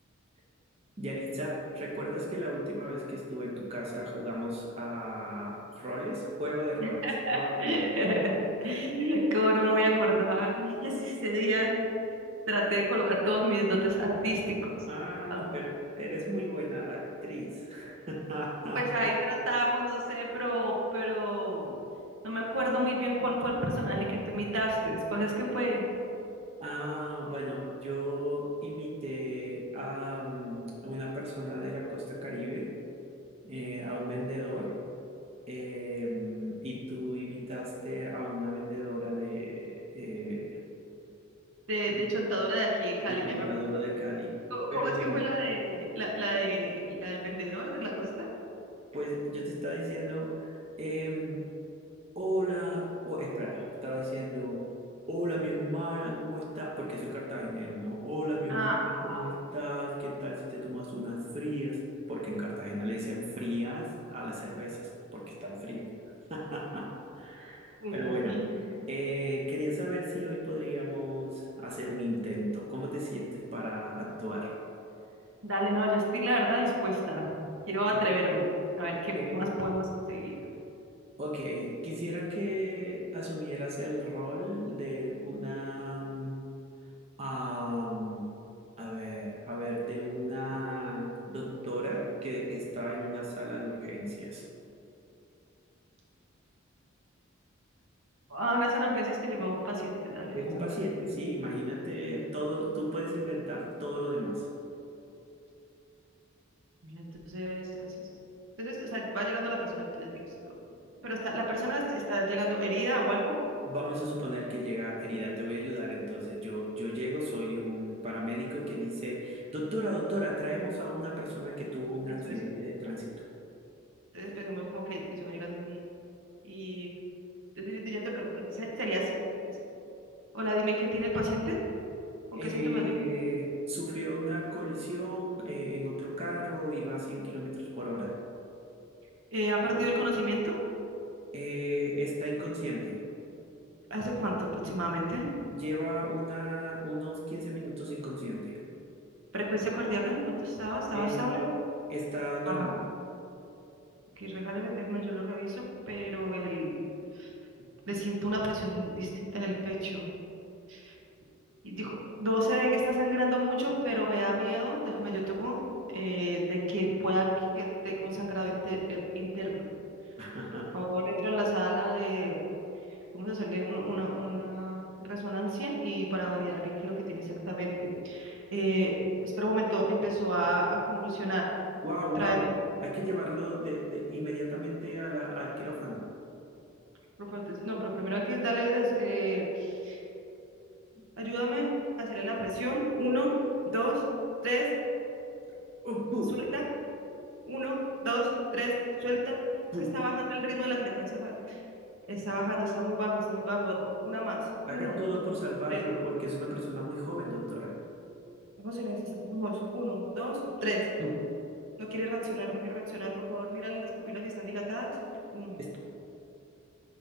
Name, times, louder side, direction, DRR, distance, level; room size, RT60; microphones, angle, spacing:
voice 1, 1.0-7.0 7.3-7.8 14.9-15.7 16.0-19.1 26.6-32.7 33.4-34.7 35.5-40.6 43.1-44.3 44.7-45.2 48.9-51.4 52.2-54.6 55.1-61.8 62.1-65.9 66.3-66.9 67.1-74.5 77.9-78.0 79.2-79.5 81.2-86.3 87.2-88.3 88.8-94.5 100.3-104.5 113.7-123.0 132.4-138.1 141.3-143.0 145.5-148.6 150.9-151.3 151.9-152.8 170.2-170.7 181.8-182.5 182.8-186.0 195.8-196.3 199.7-199.9 204.7-207.7 211.0-211.1 215.6-215.7, equal, 30° right, -3 dB, 0.7 m, -35 dB
voice 2, 6.8-8.3 8.6-11.7 12.1-12.2 12.5-14.8 15.3-15.4 18.7-21.7 22.2-25.8 41.7-43.5 44.5-48.3 58.5-59.3 67.8-68.6 75.4-77.3 77.7-78.4 78.8-80.3 98.3-100.7 106.8-108.1 108.6-110.5 111.0-113.4 122.2-122.3 124.1-125.8 126.4-126.9 127.6-129.2 129.4-129.6 130.3-131.7 132.3-132.9 139.3-140.6 143.9-145.3 149.3-151.5 152.5-152.7 154.2-156.8 157.1-157.3 157.9-160.1 160.7-160.9 161.6-165.6 165.9-169.6 170.7-172.4 173.1-179.0 179.2-181.5 182.1-182.4 187.2-190.0 191.2-191.7 192.0-193.3 193.7-194.0 194.4-194.7 196.3-196.6 197.5-199.4 199.9-201.6 202.1-205.0 205.7-205.8 208.6-210.9 211.8-215.0 215.3-215.6, equal, 75° right, -2 dB, 1.1 m, -31 dB
5.8 x 3.7 x 5.3 m, 2.9 s
head